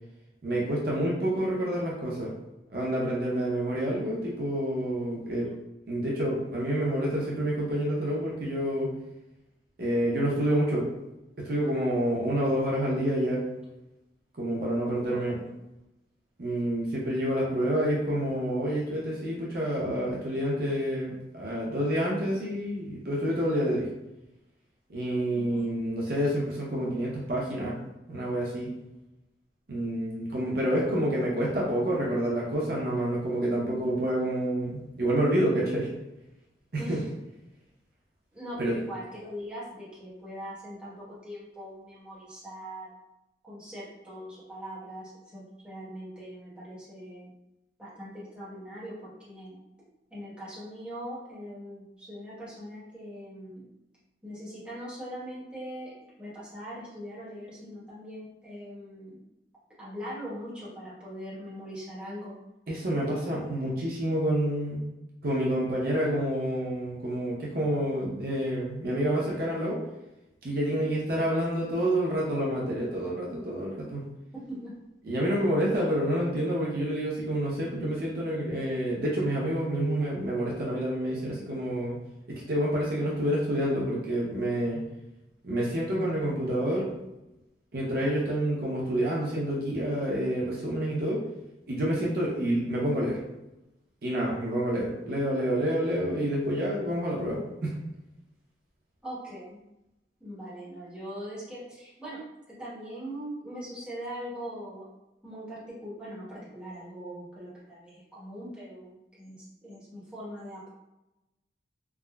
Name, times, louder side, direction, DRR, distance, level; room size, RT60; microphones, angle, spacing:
voice 1, 0.4-2.3 2.7-5.5 5.9-8.9 9.8-10.9 11.4-13.4 14.4-15.4 16.4-23.9 24.9-27.7 28.1-28.7 29.7-35.9 36.7-37.0 38.6-38.8 62.7-64.9 65.2-69.8 70.4-74.1 75.0-82.0 82.3-84.8 85.4-86.9 87.7-91.2 91.7-93.2 94.0-97.7, right 1 dB, 55° right, -4 dB, 0.6 m, -28 dB
voice 2, 25.3-25.7 36.8-37.1 38.3-42.9 43.4-47.3 47.8-49.6 50.1-53.6 54.2-59.2 59.8-62.3 70.7-70.9 74.3-74.7 99.0-99.6 100.2-102.2 102.5-104.9 105.2-110.7, equal, 5° right, -10 dB, 1.0 m, -41 dB
3.5 x 2.0 x 2.2 m, 0.94 s
head